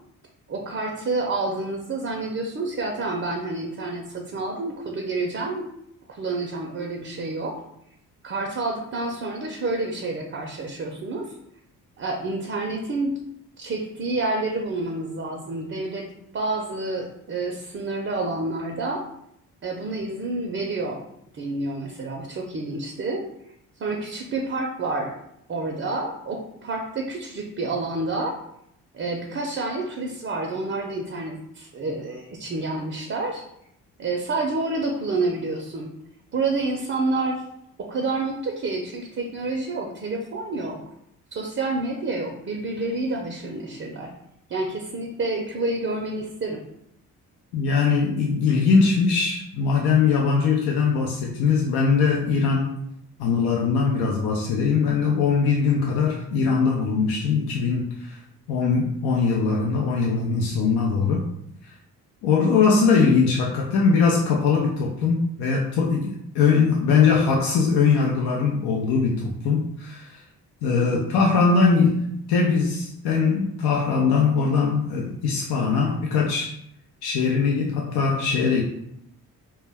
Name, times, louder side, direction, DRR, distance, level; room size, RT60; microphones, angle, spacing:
voice 1, 0.5-5.7 6.1-7.6 8.2-11.3 12.0-13.2 13.6-16.1 16.3-19.0 19.6-21.0 21.3-23.2 23.8-25.2 25.5-28.4 28.9-33.4 34.0-35.9 36.3-37.4 37.8-40.8 41.3-44.1 44.5-46.6 70.8-71.1, right 2 dB, 35° right, 1 dB, 0.5 m, -28 dB
voice 2, 47.5-52.7 53.2-58.2 58.5-61.2 61.6-61.7 62.2-70.2 70.6-76.5 77.0-78.6, left 5 dB, 75° left, -1 dB, 0.5 m, -21 dB
2.2 x 2.1 x 3.3 m, 0.75 s
supercardioid pair, 60°, 39 cm